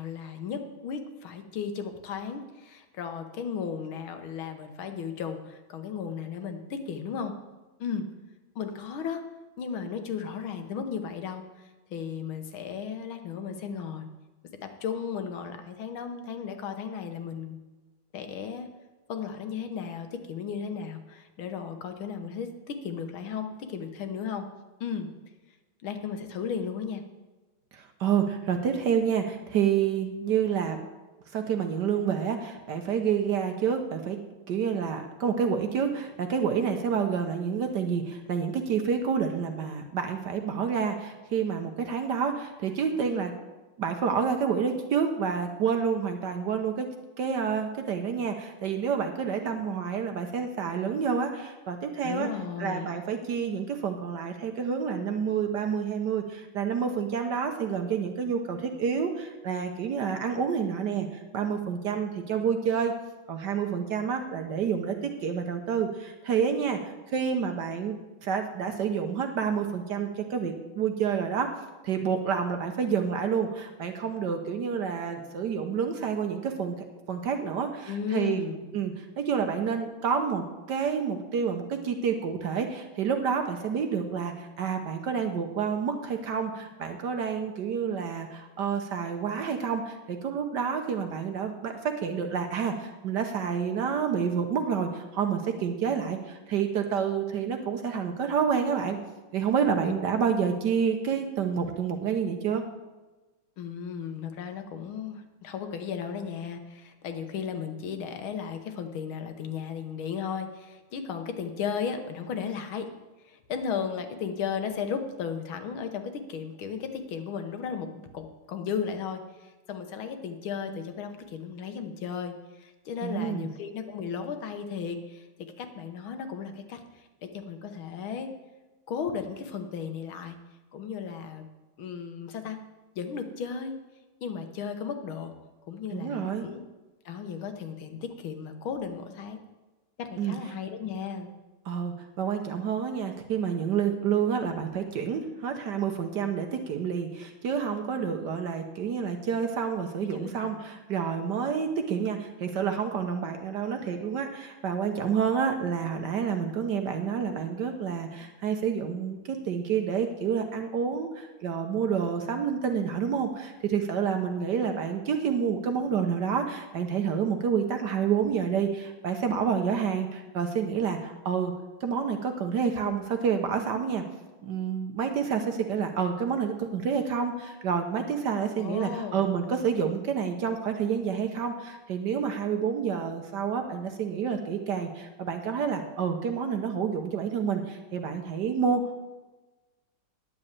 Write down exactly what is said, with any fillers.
là nhất quyết phải chi cho một tháng, rồi cái nguồn nào là mình phải dự trù, còn cái nguồn nào để mình tiết kiệm, đúng không? Ừ, mình có đó, nhưng mà nó chưa rõ ràng tới mức như vậy đâu. Thì mình sẽ, lát nữa mình sẽ ngồi, mình sẽ tập trung, mình ngồi lại tháng đó, tháng để coi tháng này là mình sẽ phân loại nó như thế nào, tiết kiệm nó như thế nào, để rồi coi chỗ nào mình sẽ tiết kiệm được lại không, tiết kiệm được thêm nữa không. Ừ, lát nữa mình sẽ thử liền luôn đó nha. Ừ, rồi tiếp theo nha, thì như là sau khi mà nhận lương về á, bạn phải ghi ra trước, bạn phải, kiểu như là, có một cái quỹ trước, là cái quỹ này sẽ bao gồm là những cái tiền gì, là những cái chi phí cố định là mà bạn phải bỏ ra khi mà một cái tháng đó. Thì trước tiên là bạn phải bỏ ra cái quỹ đó trước và quên luôn, hoàn toàn quên luôn cái cái, ơ, cái tiền đó nha. Tại vì nếu mà bạn cứ để tâm hoài á là bạn sẽ xài lấn vô á. Và tiếp theo Đúng á là rồi. bạn phải chia những cái phần còn lại theo cái hướng là năm mươi, ba mươi, hai mươi, là năm mươi phần trăm đó sẽ gồm cho những cái nhu cầu thiết yếu là, kiểu như là, ăn uống này nọ nè, ba mươi phần trăm thì cho vui chơi, còn hai mươi phần trăm á là để dùng để tiết kiệm và đầu tư. Thì á nha, khi mà bạn sẽ đã sử dụng hết ba mươi phần trăm cho cái việc vui chơi rồi đó, thì buộc lòng là bạn phải dừng lại luôn, bạn không được, kiểu như là, sử dụng lấn sang qua những cái phần khác phần khác nữa. Thì, Ừm, ừm, nói chung là bạn nên có một cái mục tiêu và một cái chi tiêu cụ thể, thì lúc đó bạn sẽ biết được là, à, bạn có đang vượt qua mức hay không, bạn có đang, kiểu như là, ờ, xài quá hay không. Thì có lúc đó khi mà bạn đã b phát hiện được là, à, mình đã xài nó bị vượt mức rồi, thôi mình sẽ kiềm chế lại, thì từ từ thì nó cũng sẽ thành một cái thói quen á bạn. Thì hông biết là bạn đã bao giờ chia cái từng mục, từng mục ra như vậy chưa? ừm, thật ra nó cũng không có kỹ vậy đâu đó nha. Tại nhiều khi là mình chỉ để lại cái phần tiền nào là tiền nhà, tiền điện thôi, chứ còn cái tiền chơi á, mình hổng có để lại. Đến thường là cái tiền chơi nó sẽ rút từ thẳng ở trong cái tiết kiệm, kiểu như, cái tiết kiệm của mình lúc đó là một cục còn dư lại thôi, xong mình sẽ lấy cái tiền chơi từ trong cái đống tiết kiệm đó mình lấy ra mình chơi. Cho nên là nhiều Ừm. khi nó cũng bị lố tay thiệt, thì cái cách bạn nói nó cũng là cái cách để cho mình có thể cố định cái phần tiền này lại, cũng như là, ừm, sao ta, vẫn được chơi, nhưng mà chơi có mức độ, cũng như là Đúng rồi. vẫn đó, vẫn có tiền tiền tiết kiệm mà cố định mỗi tháng. Cách này khá Ừm. là hay đó nha. Ờ, và quan trọng hơn á nha, khi mà nhận lương lương á là bạn phải chuyển hết hai mươi phần trăm để tiết kiệm liền, chứ hông có được, gọi là, kiểu như là, chơi xong rồi sử dụng Dữ xong rồi mới tiết kiệm nha, thiệt sự là hông còn đồng bạc nào đâu, nói thiệt luôn á. Và quan trọng hơn á là hồi nãy là mình có nghe bạn nói là bạn rất là hay sử dụng cái tiền kia để, kiểu là, ăn uống, rồi mua đồ sắm linh tinh này nọ, đúng hông? Thì thiệt sự là mình nghĩ là bạn trước khi mua một cái món đồ nào đó, bạn hãy thử một cái quy tắc là hai mươi bốn giờ đi, bạn sẽ bỏ vào giỏ hàng rồi suy nghĩ là, ừ, cái món này có cần thiết hay không? Sau khi bạn bỏ xong á nha, ừm, mấy tiếng sau sẽ suy nghĩ là, ừ, cái món này có cần thiết hay không? Rồi mấy tiếng sau lại suy nghĩ là, ừ, Ồ! mình có sử dụng cái này trong khoảng thời gian dài hay không? Thì nếu mà hai mươi bốn giờ sau á, bạn đã suy nghĩ rất là kỹ càng và bạn cảm thấy là, ừ, cái món này nó hữu dụng cho bản thân mình thì bạn hãy mua.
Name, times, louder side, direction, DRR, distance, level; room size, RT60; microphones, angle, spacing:
voice 1, 0.0-7.3 7.8-8.1 8.6-9.2 9.6-14.1 14.6-17.6 18.1-18.7 19.1-24.5 24.8-25.1 25.8-27.0 49.4-49.6 52.0-52.9 77.9-78.7 99.8-99.9 103.6-112.9 113.2-128.3 128.9-130.4 130.7-131.5 131.8-132.6 133.0-133.8 134.2-135.3 135.7-136.6 137.1-139.4 140.0-141.3 150.0-150.6 178.6-179.3, left 7 dB, 70° left, 7 dB, 1.8 m, -35 dB
voice 2, 27.7-30.8 31.3-34.2 34.5-43.3 43.8-46.9 47.2-52.3 52.6-62.9 63.3-67.9 68.2-71.5 71.8-76.8 77.1-78.4 78.7-99.0 99.3-102.6 123.0-123.5 135.9-136.4 140.2-140.3 141.7-171.5 171.8-174.0 174.4-189.0, right 7 dB, 60° right, 5 dB, 1.2 m, -29 dB
9.8 x 7.0 x 8.7 m, 1.2 s
omnidirectional pair, 2.4 m